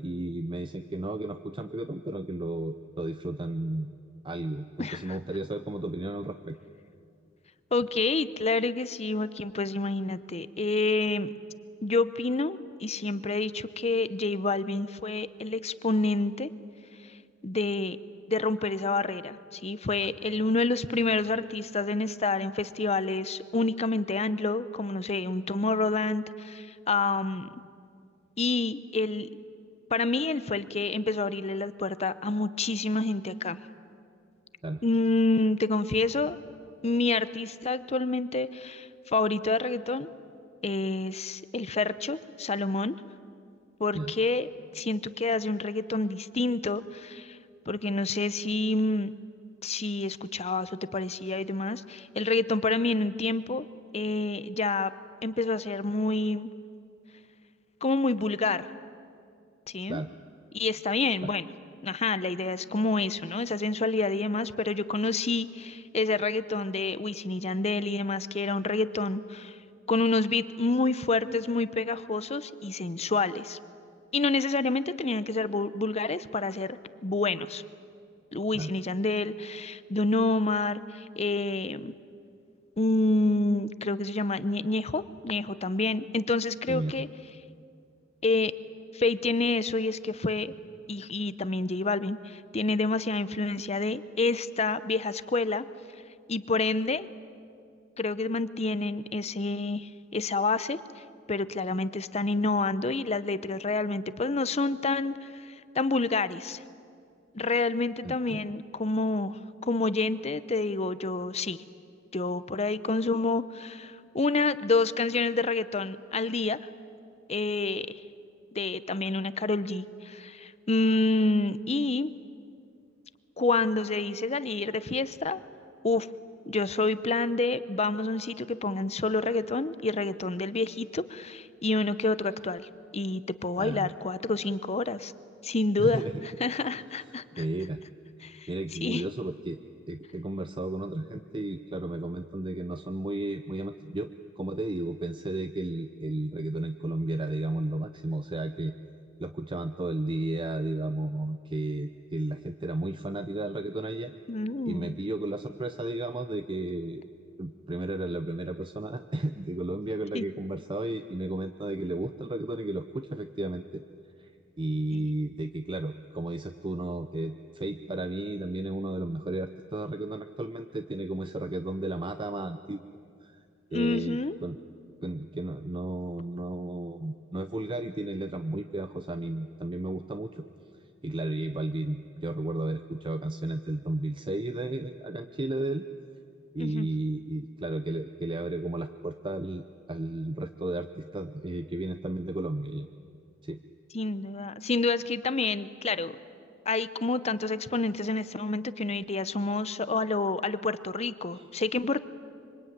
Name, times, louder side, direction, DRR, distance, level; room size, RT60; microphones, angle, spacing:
voice 1, 0.0-4.0 4.2-6.6 34.6-34.8 43.9-44.1 59.9-60.1 61.2-61.3 78.5-78.7 86.7-87.1 108.0-108.4 133.6-133.9 135.8-136.1 137.4-137.8 138.5-139.6 139.9-144.1 144.4-148.8 149.2-154.1 154.7-157.0 157.4-163.8 164.2-164.3 164.6-172.8 173.2-173.4 173.7-174.6 175.0-180.4 181.0-185.8 186.5-192.9 193.4-193.6 201.3-201.5, right 1 dB, 25° right, 9 dB, 0.6 m, -33 dB
voice 2, 4.8-5.2 7.7-11.3 11.8-16.5 17.4-18.0 18.3-27.5 28.4-29.3 29.9-33.6 34.8-36.4 36.8-40.1 40.6-43.0 43.8-44.5 44.7-47.4 47.7-49.1 49.6-53.6 53.9-54.9 55.2-56.5 57.8-58.7 59.7-60.0 60.5-61.5 61.8-69.6 69.9-73.6 74.1-77.6 78.3-81.9 82.8-87.1 88.2-88.5 88.9-90.5 90.9-95.6 96.3-97.1 98.0-100.8 101.3-106.6 107.3-111.6 112.1-116.7 117.3-118.0 118.5-122.1 123.4-125.4 125.8-126.1 126.5-132.7 132.9-135.1 135.4-136.0 136.4-137.4 138.2-138.5 138.8-139.0 154.3-155.0 160.1-160.2 164.9-165.1 173.7-174.4 186.6-186.9 193.9-196.1 196.7-202.0, left 3 dB, 35° left, 15 dB, 0.7 m, -28 dB
25.5 x 24.5 x 9.3 m, 2.4 s
head